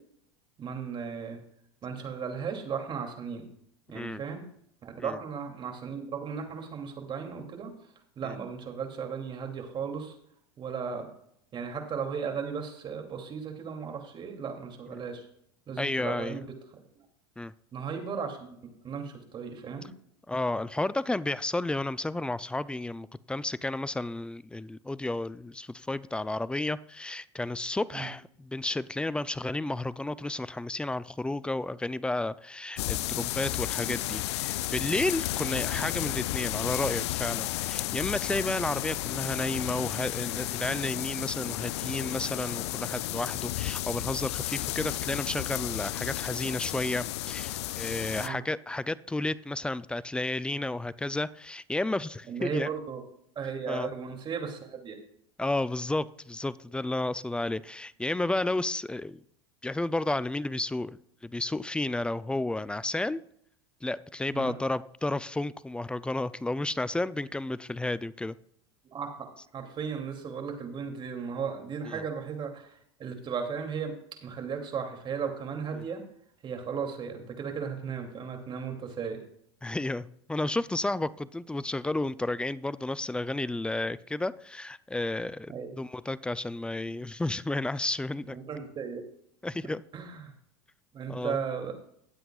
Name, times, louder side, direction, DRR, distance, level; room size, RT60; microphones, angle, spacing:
voice 1, 0.6-1.4 1.8-3.5 3.9-4.4 4.8-7.7 8.2-10.1 10.6-11.1 11.5-15.3 15.7-16.4 16.7-16.9 17.7-18.6 18.8-19.9 27.9-28.1 35.4-35.6 48.2-48.4 52.3-53.0 53.4-55.0 64.3-64.5 68.9-69.1 69.5-76.0 76.4-79.2 85.5-85.7 88.3-89.0 89.9-90.3 90.9-91.7, right 6 dB, 35° right, 3 dB, 2.6 m, -36 dB
voice 2, 15.8-16.4 17.4-17.5 20.3-52.7 53.7-53.9 55.4-59.2 59.6-63.2 63.8-68.4 71.8-72.0 75.7-75.8 79.6-88.4 89.4-89.8 91.1-91.4, left 2 dB, 5° left, 18 dB, 0.4 m, -32 dB
sound 1, 32.8-48.3, left 16 dB, 75° left, 0.4 m, -33 dB
19.5 x 7.9 x 2.4 m, 0.69 s
hypercardioid pair, 95°, 14 cm